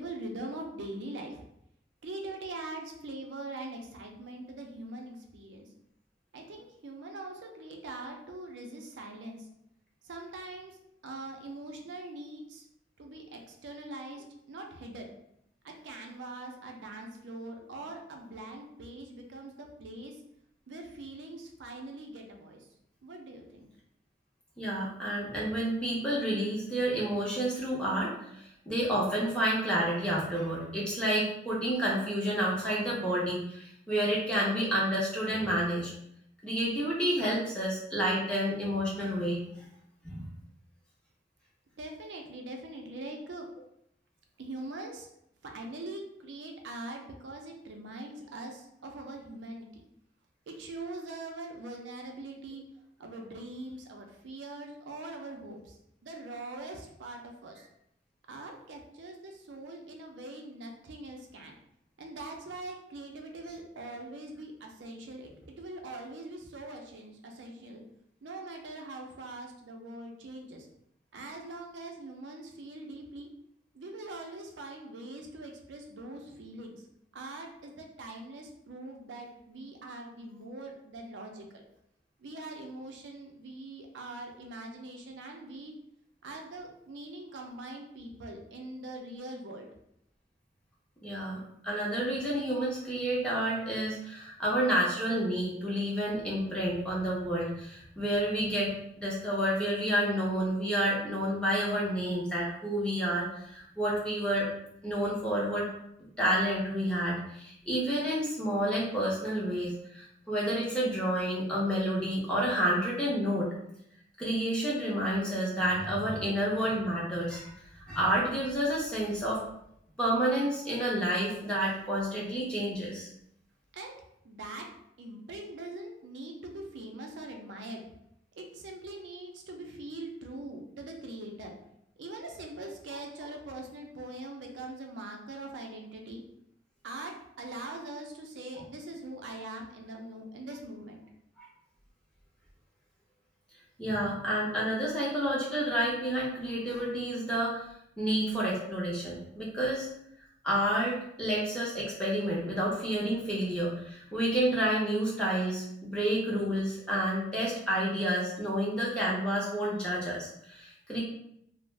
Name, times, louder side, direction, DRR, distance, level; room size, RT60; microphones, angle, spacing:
voice 1, 0.0-1.4 2.0-5.7 6.3-9.5 10.0-12.6 13.0-15.1 15.6-20.2 20.7-22.6 23.0-23.7 41.8-43.5 44.4-45.1 45.4-49.7 50.5-52.6 53.0-57.7 58.3-61.6 62.0-65.3 65.6-67.8 68.2-70.7 71.1-73.3 73.7-76.8 77.1-81.6 82.2-85.7 86.2-89.7 123.7-123.9 124.2-124.7 125.0-127.8 128.3-131.5 132.0-136.2 136.8-141.0, right 2 dB, 85° right, 2 dB, 0.5 m, -42 dB
voice 2, 24.6-35.9 36.4-39.4 40.0-40.2 91.0-104.5 104.8-105.7 106.2-113.5 114.2-117.5 117.9-119.4 120.0-123.1 133.2-133.3 141.4-141.5 143.8-147.6 148.0-149.9 150.4-161.0, equal, 5° left, -6 dB, 0.6 m, -30 dB
2.4 x 2.0 x 3.2 m, 0.75 s
head